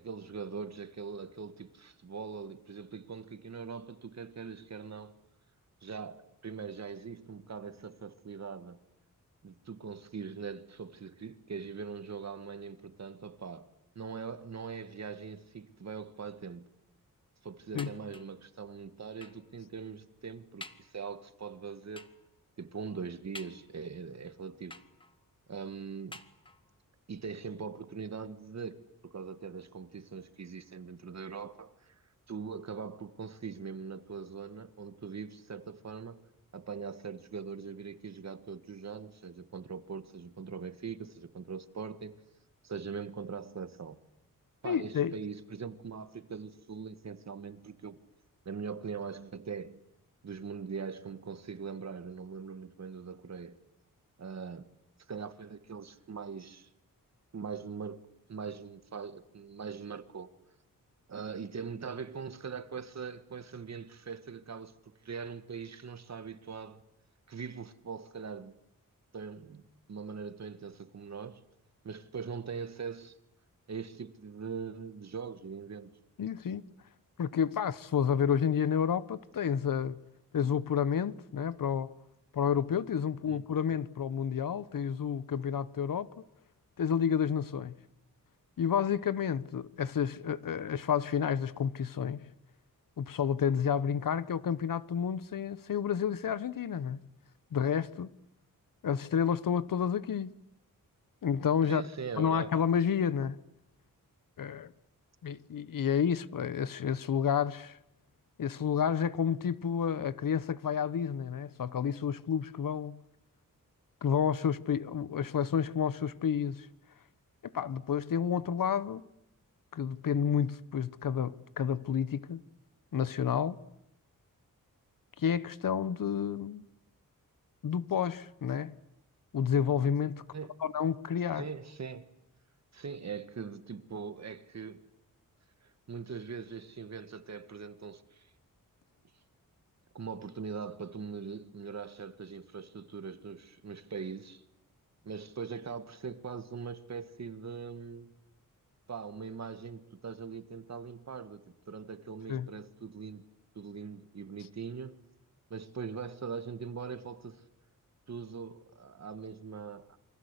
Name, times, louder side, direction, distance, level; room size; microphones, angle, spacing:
voice 1, 0.0-5.1 5.8-8.8 9.4-13.7 13.9-16.7 17.4-22.2 22.6-24.8 25.5-26.2 27.1-31.9 32.3-36.2 36.5-42.2 42.6-44.0 44.6-48.0 48.4-49.8 50.2-53.6 54.2-54.7 55.1-56.7 57.3-60.3 61.1-64.7 65.0-66.8 67.3-68.6 69.1-71.4 71.8-73.1 73.7-75.9 83.3-83.4 101.6-102.5 130.3-130.5 131.3-132.1 132.7-134.9 135.6-138.3 139.9-144.4 145.0-148.1 148.9-153.2 153.5-155.0 155.5-157.4 158.1-160.0, right 6 dB, 50° right, 1.7 m, -41 dB
sound 1, 17.8-18.4 19.2-19.5 20.1-20.2 20.6-21.0 22.0-22.3 23.3-24.0 24.7-25.3 26.1-26.8 27.6-27.7 28.0-28.1, left 2 dB, 15° left, 1.5 m, -50 dB
voice 2, 44.6-45.1 76.2-76.6 77.2-80.0 80.3-81.9 82.3-86.1 86.8-87.8 88.6-92.3 93.0-97.0 97.5-98.1 98.8-100.4 101.2-101.8 102.2-103.4 104.4-104.7 105.2-107.8 108.4-113.0 114.0-116.7 117.5-119.0 119.7-122.4 122.9-123.6 125.2-126.6 127.6-128.7 129.3-130.2 130.7-131.4 152.3-152.5, left 8 dB, 70° left, 1.1 m, -30 dB
28.5 x 25.0 x 8.2 m
wide cardioid pair, 135°, 34 cm